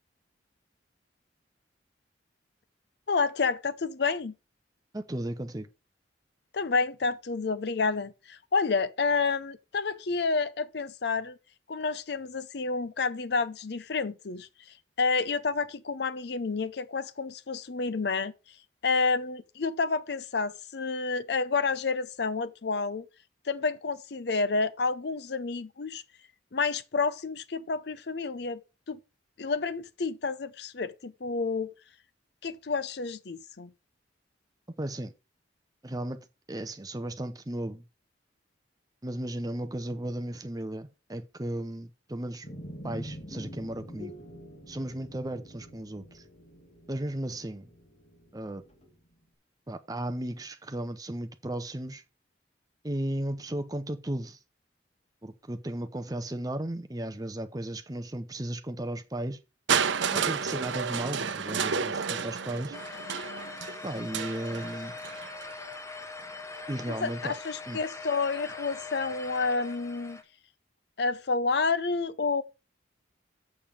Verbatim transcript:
Olá, Tiago, está tudo bem? Está tudo aí contigo. Também está tudo, obrigada. Olha, hum, estava aqui a, a pensar, como nós temos assim um bocado de idades diferentes, eh, eu estava aqui com uma amiga minha que é quase como se fosse uma irmã, hum, e eu estava a pensar se agora a geração atual também considera alguns amigos mais próximos que a própria família. Tu, eu lembrei-me de ti, estás a perceber? Tipo, o que é que tu achas disso? Opa, assim, realmente é assim, eu sou bastante novo, mas imagina, uma coisa boa da minha família é que, hum, pelo menos pais, seja quem mora comigo, somos muito abertos uns com os outros. Mas mesmo assim, ah, pá, há amigos que realmente são muito próximos e uma pessoa conta tudo, porque eu tenho uma confiança enorme e às vezes há coisas que não são precisas contar aos pais. Não tem que ser nada de mal, às vezes não temos que contar aos pais. Pá, e, hum, e Mas a- realmente. achas que é só em relação a, a falar ou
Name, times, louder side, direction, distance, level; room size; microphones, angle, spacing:
voice 1, 3.1-4.3 6.5-11.4 11.7-14.5 15.0-18.3 18.8-23.1 23.5-26.0 26.5-28.6 28.9-29.0 29.4-31.7 32.4-33.7 66.9-70.2 71.0-72.4, left 4 dB, 60° left, 0.6 m, -29 dB
voice 2, 4.9-5.7 34.8-35.1 35.8-37.8 39.0-42.5 42.8-44.1 44.7-46.2 46.9-47.7 48.3-48.6 49.7-52.0 52.8-54.4 55.2-59.4 60.1-62.8 63.8-64.9 66.7-67.4 67.7-67.8, right 1 dB, 20° right, 0.7 m, -35 dB
sound 1, 42.4-49.0, equal, 35° left, 2.2 m, -46 dB
Crushing, 59.7-65.6 66.5-66.6, right 6 dB, 75° right, 0.7 m, -31 dB
sound 2, 62.7-70.2, left 3 dB, 15° left, 0.8 m, -42 dB
7.3 x 6.8 x 5.1 m
head